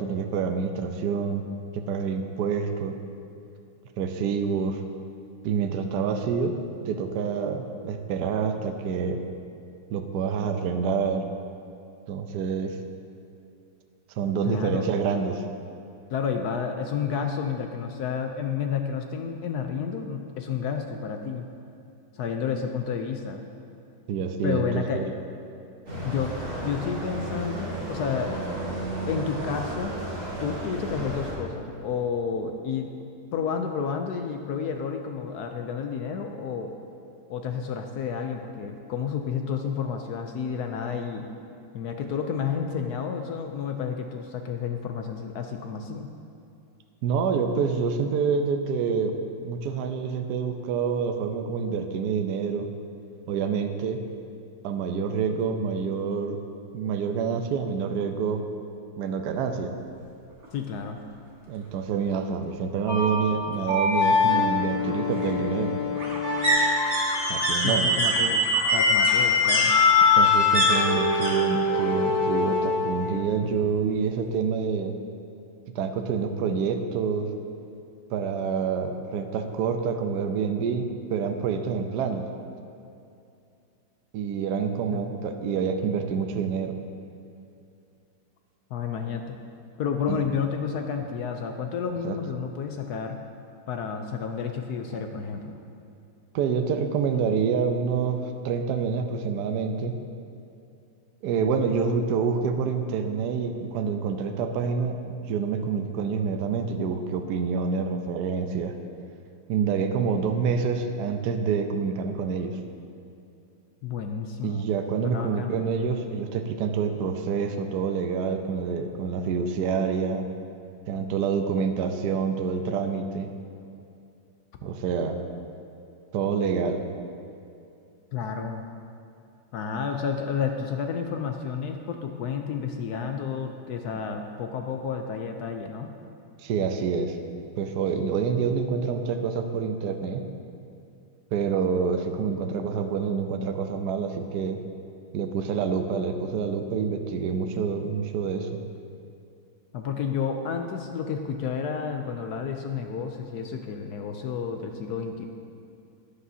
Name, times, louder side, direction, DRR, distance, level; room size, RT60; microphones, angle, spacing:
voice 1, 0.0-1.5 1.7-3.0 4.0-4.8 5.4-6.6 6.8-9.2 9.9-11.2 12.1-12.8 14.2-15.4 24.1-25.1 47.0-49.2 49.4-52.7 53.3-54.0 54.6-56.4 56.7-58.4 59.0-59.7 61.5-65.8 67.3-67.9 70.1-74.9 75.7-77.3 78.1-82.3 84.1-86.8 90.1-90.2 92.0-92.2 96.3-98.2 98.4-99.9 101.2-108.8 109.5-112.6 114.4-120.3 120.9-123.3 124.6-125.2 126.1-126.8 136.4-137.2 137.6-140.2 141.3-144.6 145.1-148.6, right 6 dB, 70° right, 6 dB, 1.1 m, -27 dB
voice 2, 14.4-14.9 16.1-21.4 22.1-23.4 24.4-25.1 26.0-28.3 29.1-29.9 30.4-32.9 33.3-36.7 37.3-41.3 41.7-46.1 60.5-61.0 67.5-69.7 84.9-85.1 88.7-89.4 89.8-93.2 93.7-95.6 113.8-114.7 115.0-115.6 128.1-128.6 129.5-135.9 149.7-155.3, left 6 dB, 70° left, 4 dB, 1.0 m, -31 dB
sound 1, 25.9-31.3, right 1 dB, 55° right, 3.4 m, -33 dB
sound 2, 60.4-60.5 60.9-61.0 61.2-62.2 63.5-71.3 71.6-72.2 72.4-73.5 73.8-73.9, right 1 dB, 40° right, 2.0 m, -30 dB
sound 3, 62.9-73.1, left 3 dB, 45° left, 2.8 m, -23 dB
13.0 x 9.7 x 2.8 m, 2.6 s
omnidirectional pair, 2.1 m